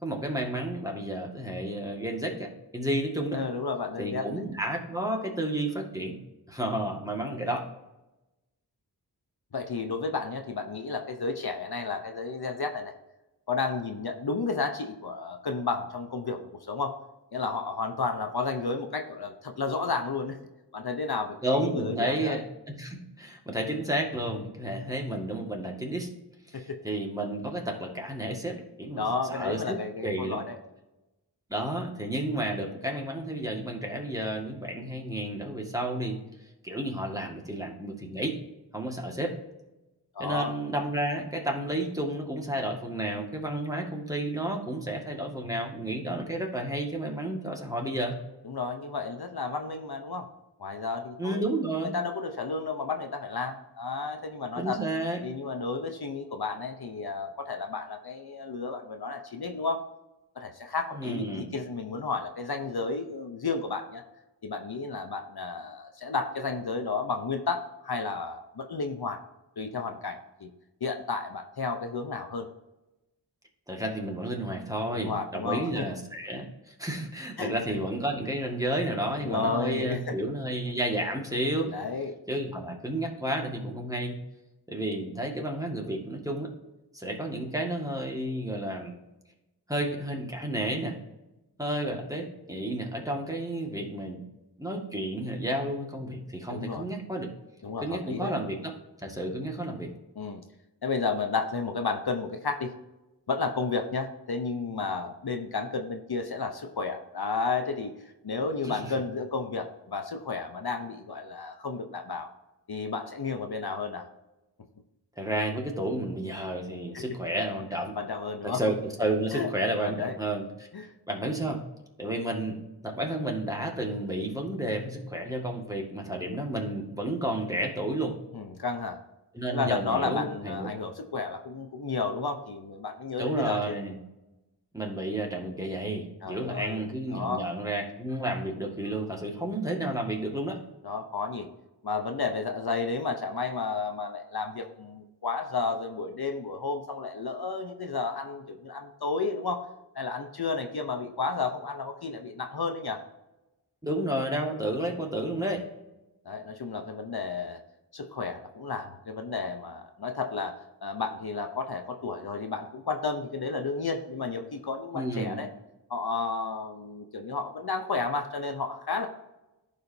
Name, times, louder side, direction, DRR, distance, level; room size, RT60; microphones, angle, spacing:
voice 1, 0.0-3.4 4.0-6.2 6.5-7.7 21.4-26.1 26.5-29.8 30.0-30.4 31.5-36.2 36.6-38.3 38.7-39.3 40.2-48.2 51.2-52.0 54.6-55.2 60.9-61.5 73.7-81.7 82.3-84.2 84.7-86.5 86.9-88.9 89.7-91.0 91.6-94.2 94.6-97.3 97.8-98.7 99.0-99.9 108.6-108.9 115.2-117.9 118.4-120.5 121.1-121.6 122.0-122.6 122.8-128.1 129.3-130.7 133.2-134.0 134.7-140.6 153.8-155.6 164.9-165.4, right 1 dB, 10° right, 1 dB, 1.8 m, -31 dB
voice 2, 3.3-4.4 9.5-12.9 13.5-16.9 17.3-20.4 20.7-22.4 26.5-26.8 29.0-30.6 40.1-40.5 48.4-50.3 50.6-51.4 51.8-54.8 55.2-59.8 60.4-64.0 64.4-69.2 69.6-70.5 70.8-72.5 74.9-75.9 77.4-77.5 79.1-80.2 81.7-82.1 96.5-96.8 97.6-98.3 100.2-100.4 100.8-102.7 103.3-107.9 108.2-112.3 112.7-114.0 116.9-117.0 118.0-118.6 119.3-119.5 119.8-120.2 120.7-120.9 128.3-129.0 129.5-133.7 136.2-136.8 137.1-137.4 140.8-141.5 141.8-149.6 149.9-153.0 156.2-157.6 157.9-160.5 160.8-165.5 165.9-169.1, left 4 dB, 65° left, 5 dB, 0.8 m, -32 dB
15.0 x 5.0 x 2.7 m, 0.99 s
wide cardioid pair, 65°, 42 cm